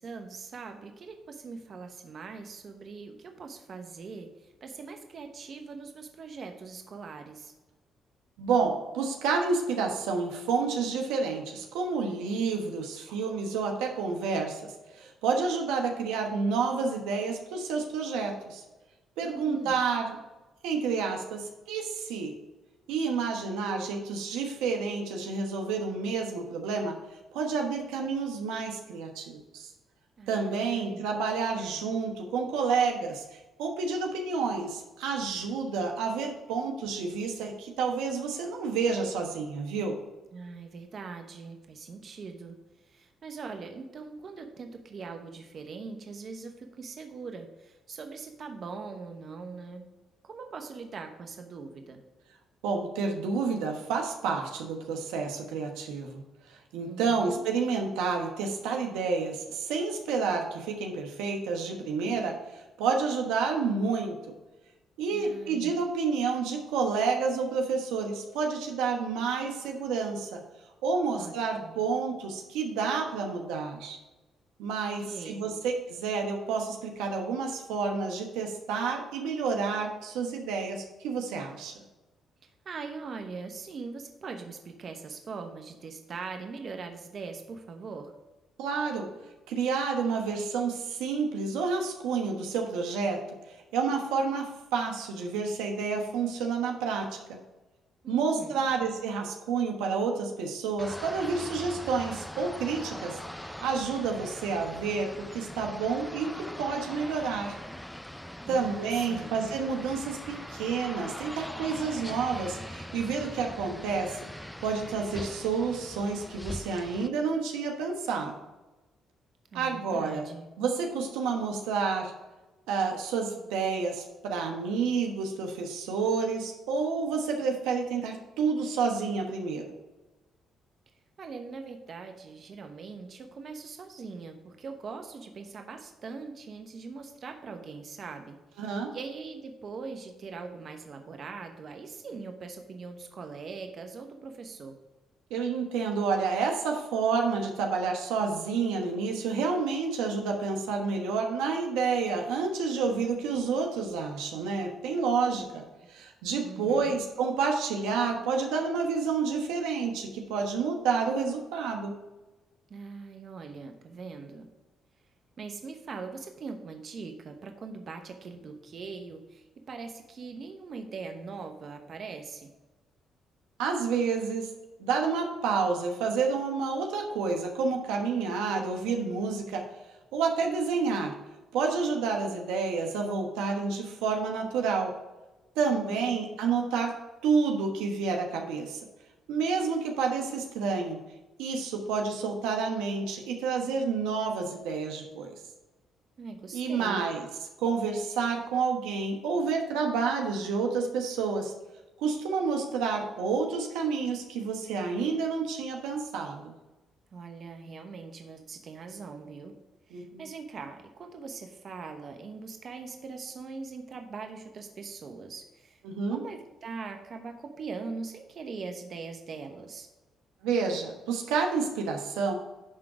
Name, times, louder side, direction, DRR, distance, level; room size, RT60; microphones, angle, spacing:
voice 1, 0.0-7.5 19.2-19.8 30.2-31.1 31.5-31.9 40.3-42.6 42.9-49.9 50.2-52.0 56.9-57.4 65.1-65.7 71.1-71.3 71.6-71.8 75.0-75.4 82.4-88.1 98.0-98.7 108.5-109.5 119.5-120.5 131.2-144.8 155.3-155.4 156.4-157.0 162.7-164.5 165.4-172.5 185.7-186.3 196.2-197.0 207.1-209.5 209.9-215.8 216.1-219.9, right 4 dB, 55° right, 5 dB, 1.0 m, -42 dB
voice 2, 8.4-18.6 19.2-20.2 20.6-22.3 22.9-26.9 27.3-29.7 30.3-40.0 52.6-56.2 56.7-64.1 65.0-70.4 70.8-74.0 74.6-81.7 88.6-89.1 89.5-93.2 93.5-97.4 98.1-106.3 106.6-107.6 108.5-114.2 114.6-118.3 119.5-120.2 120.6-122.1 122.7-129.7 138.6-138.9 145.3-155.6 155.9-161.9 173.6-174.5 174.8-179.6 180.1-181.1 181.5-184.9 185.5-186.9 187.2-188.8 189.3-191.0 191.4-195.3 196.5-197.2 197.6-201.5 202.0-206.5 209.9-210.2 215.8-216.2 220.4-222.3, right 5 dB, 90° right, 2 dB, 1.1 m, -29 dB
sound 1, 100.8-117.1, equal, 5° left, 0.6 m, -42 dB
11.0 x 3.8 x 4.8 m, 1.1 s
supercardioid pair, 65°, 0 cm